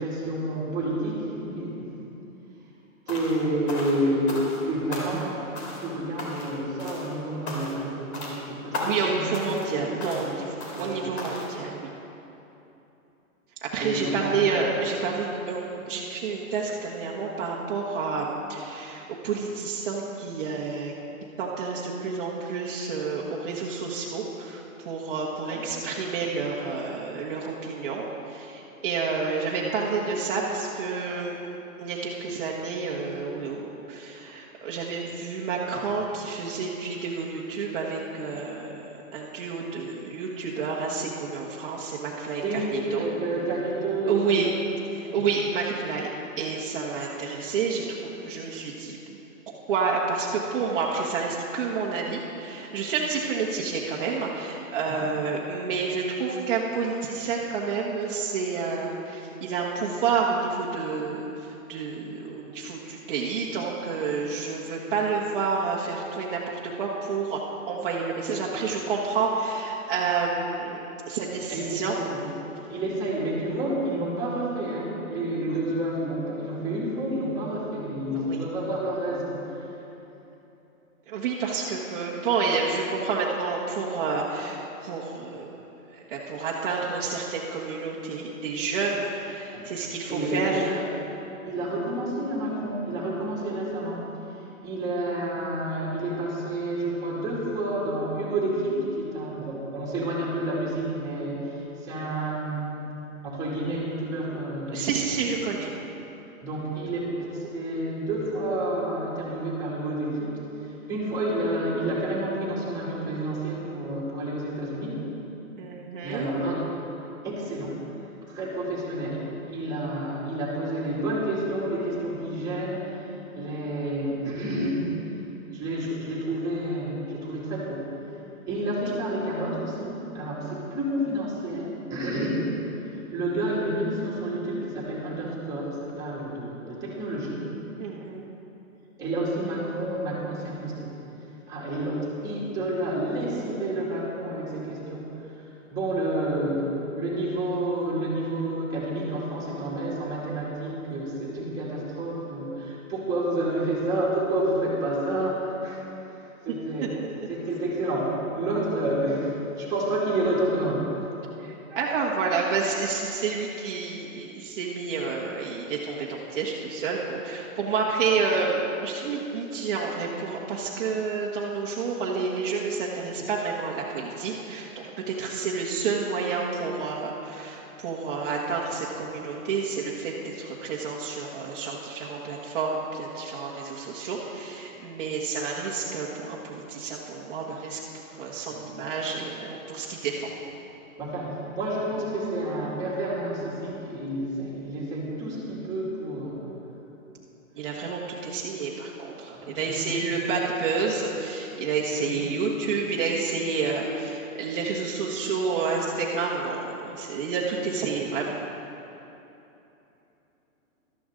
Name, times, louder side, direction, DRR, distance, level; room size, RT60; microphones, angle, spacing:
voice 1, 0.0-1.9 3.1-4.4 4.7-5.4 5.8-9.3 9.7-10.3 10.7-11.1 13.8-14.5 25.4-25.6 42.4-44.5 45.0-45.2 54.9-55.1 71.5-72.3 72.7-79.7 89.5-89.7 90.1-90.8 91.4-94.1 94.6-102.8 103.2-104.9 106.4-115.0 116.0-116.7 117.2-117.8 118.3-124.9 125.5-127.9 128.5-132.5 133.1-137.4 139.0-140.9 141.5-145.5 145.7-155.8 156.1-157.0 157.3-161.1 188.5-188.6 191.0-196.5 199.3-199.9 202.0-202.1, right 1 dB, 10° right, -7 dB, 2.6 m, -29 dB
sound 1, 3.1-3.4 3.7-4.6 4.9-5.3 5.5-5.9 6.2-6.5 6.8-7.1 7.5-7.8 8.1-8.4 8.7-9.1 9.3-9.7 10.0-10.3 10.6-10.9 11.2-11.5, left 1 dB, 50° left, 2.8 m, -35 dB
voice 2, 8.8-11.9 13.6-20.9 21.4-31.4 31.8-38.8 39.1-43.0 44.1-44.5 44.9-46.1 46.4-49.2 49.7-67.4 67.7-72.0 75.5-75.6 78.1-78.4 81.1-85.5 85.9-90.7 104.7-105.7 115.6-116.4 137.8-138.2 161.4-187.8 188.1-190.3 197.6-208.4, right 5 dB, 40° right, -4 dB, 1.3 m, -29 dB
14.0 x 12.5 x 3.8 m, 3.0 s
hypercardioid pair, 150°, 42 cm